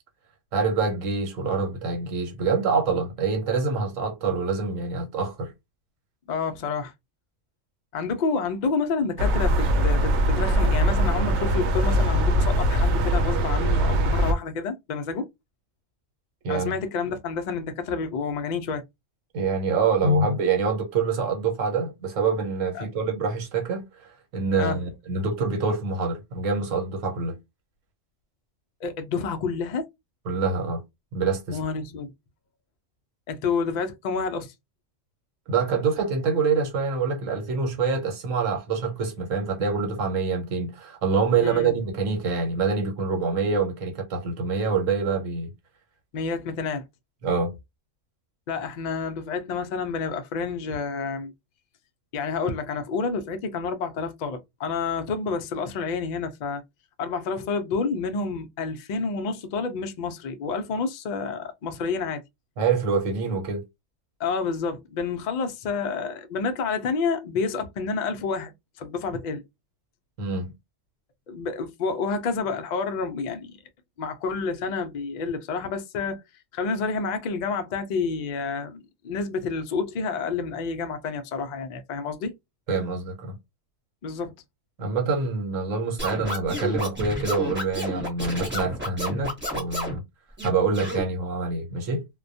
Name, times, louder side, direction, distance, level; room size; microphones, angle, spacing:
voice 1, 0.5-5.5 16.4-16.7 19.3-27.4 30.3-30.8 31.1-31.6 35.5-45.5 47.2-47.5 62.6-63.6 70.2-70.5 82.7-83.3 84.8-90.0 90.4-92.0, right 4 dB, 90° right, 1.1 m, -26 dB
voice 2, 6.3-6.9 7.9-15.3 16.5-18.8 22.8-22.9 24.6-24.8 28.8-29.9 31.5-32.1 33.3-34.5 41.4-41.8 46.1-46.8 48.5-51.3 52.1-56.6 57.0-62.2 64.2-68.5 68.8-69.4 71.3-73.5 74.0-76.2 76.5-82.3 84.0-84.3, left 4 dB, 85° left, 0.4 m, -29 dB
sound 1, 9.2-14.3, equal, 70° right, 0.8 m, -21 dB
Scratching (performance technique), 86.0-90.0 90.4-91.0, left 1 dB, 10° right, 0.7 m, -31 dB
2.2 x 2.1 x 2.5 m
omnidirectional pair, 1.3 m